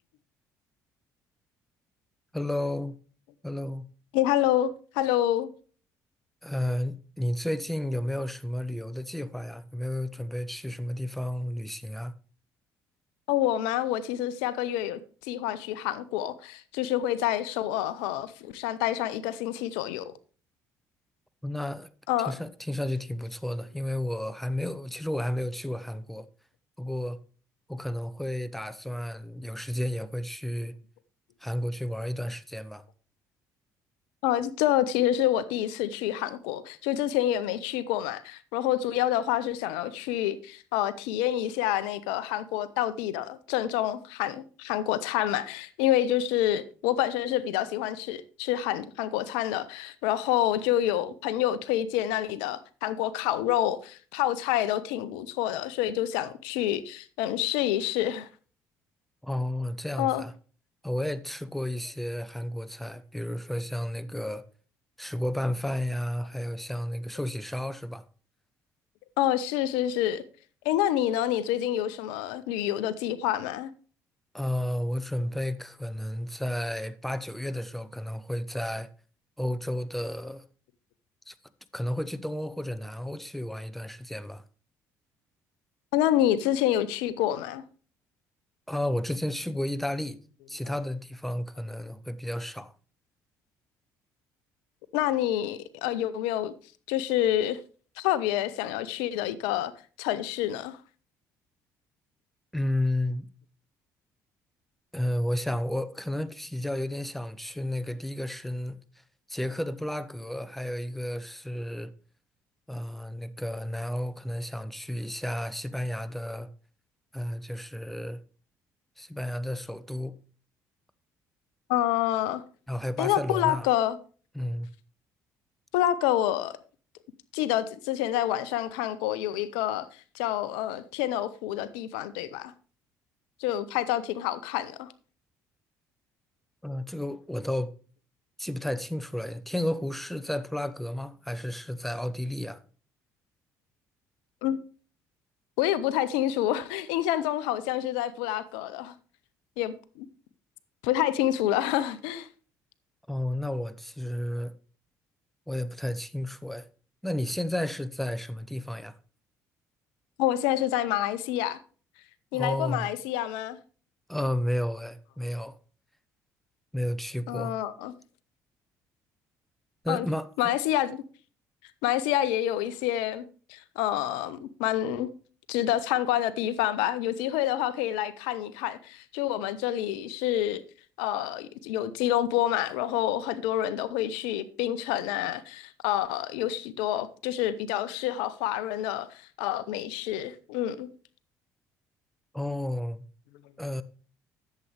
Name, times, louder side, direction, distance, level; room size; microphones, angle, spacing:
voice 1, 2.3-3.0 3.4-3.8 6.4-12.1 21.4-21.9 22.2-26.3 26.8-27.2 27.7-30.7 31.4-32.8 59.2-60.3 60.8-64.4 65.0-68.0 74.3-78.9 79.4-80.4 81.3-81.4 81.7-84.4 88.7-90.2 90.5-92.7 102.5-103.3 104.9-108.8 109.3-111.9 112.7-116.5 117.1-118.2 119.0-120.2 122.7-123.7 124.3-124.7 136.6-137.7 138.4-142.6 153.1-154.5 155.5-156.7 157.0-158.9 162.3-162.9 164.1-165.6 166.7-167.5 169.8-170.3 192.3-193.0 193.6-193.8, left 1 dB, ahead, 0.8 m, -32 dB
voice 2, 4.1-5.5 13.3-20.1 22.1-22.3 34.2-58.3 60.0-60.2 69.2-70.2 70.6-73.7 85.9-87.6 94.9-96.5 96.9-97.6 98.0-99.7 100.0-100.8 121.7-122.4 123.0-124.0 125.7-126.6 127.3-129.9 130.1-132.5 133.4-134.9 144.4-144.6 145.6-148.9 149.6-150.1 150.8-152.3 160.2-161.6 162.3-163.6 167.3-167.9 169.9-170.1 170.4-171.0 171.8-173.2 173.5-175.1 175.5-180.6 181.0-190.9, left 12 dB, 80° left, 0.5 m, -28 dB
11.5 x 7.4 x 3.3 m
hypercardioid pair, 55°, 8 cm